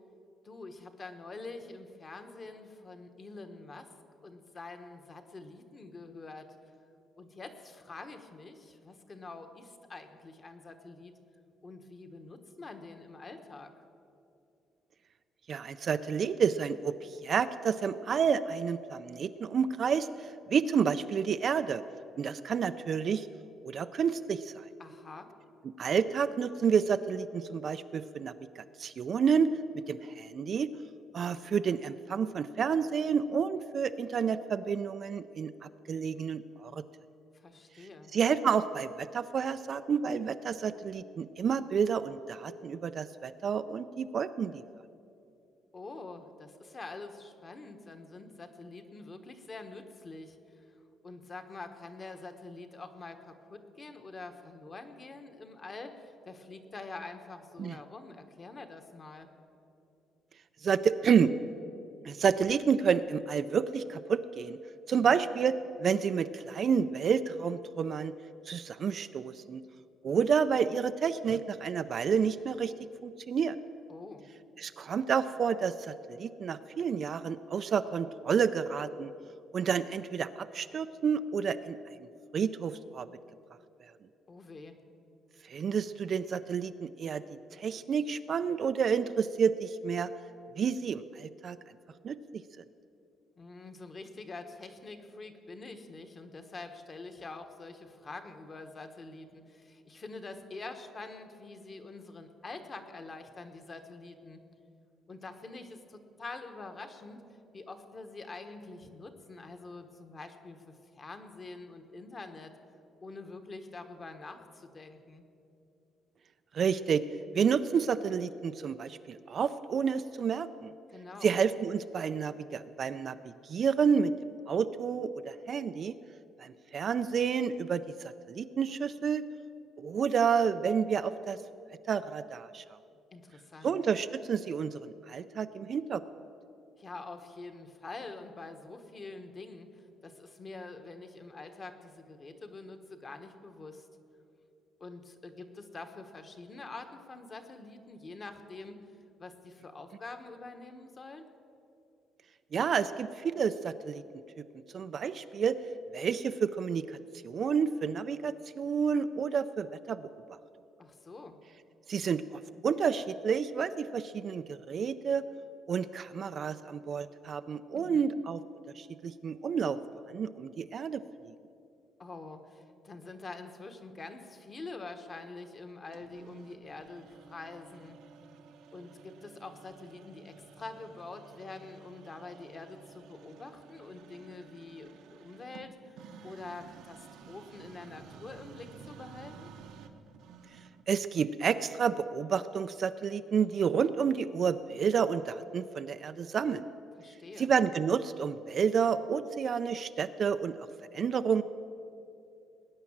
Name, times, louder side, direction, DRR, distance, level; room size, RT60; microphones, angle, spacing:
voice 1, 0.4-3.9 4.2-6.5 7.2-11.2 11.6-13.7 24.8-25.3 37.3-38.1 45.7-50.8 51.0-59.3 64.9-65.2 73.9-74.2 84.3-84.8 93.4-104.4 105.1-107.2 107.5-112.5 113.0-115.3 120.9-121.3 133.1-133.8 136.8-143.9 144.8-148.8 149.2-151.3 160.8-161.4 167.7-168.1 172.0-178.0 178.7-186.0 186.2-189.5 197.0-197.5, left 3 dB, 25° left, 7 dB, 1.2 m, -46 dB
voice 2, 15.5-21.8 22.2-23.3 23.6-24.6 25.8-30.7 31.1-36.8 37.8-44.6 57.6-57.8 60.6-61.3 62.0-64.6 64.9-68.1 68.5-69.6 70.0-72.7 73.0-73.6 74.6-79.1 79.5-81.8 82.3-83.1 83.8-83.9 85.5-90.1 90.6-91.6 92.0-92.4 116.5-117.0 117.3-120.7 121.2-124.1 124.5-126.0 126.4-129.2 129.8-131.4 131.9-132.6 133.6-136.0 152.5-154.0 154.7-155.6 155.9-157.0 157.2-160.1 161.9-165.2 165.7-168.4 168.7-169.8 170.1-171.3 190.9-196.6 197.4-200.6 200.9-201.4, right 6 dB, 40° right, 11 dB, 0.4 m, -30 dB
sound 1, 175.9-190.9, right 6 dB, 90° right, 1.1 m, -53 dB
20.0 x 9.7 x 7.3 m, 2.6 s
cardioid pair, 165°, 0 cm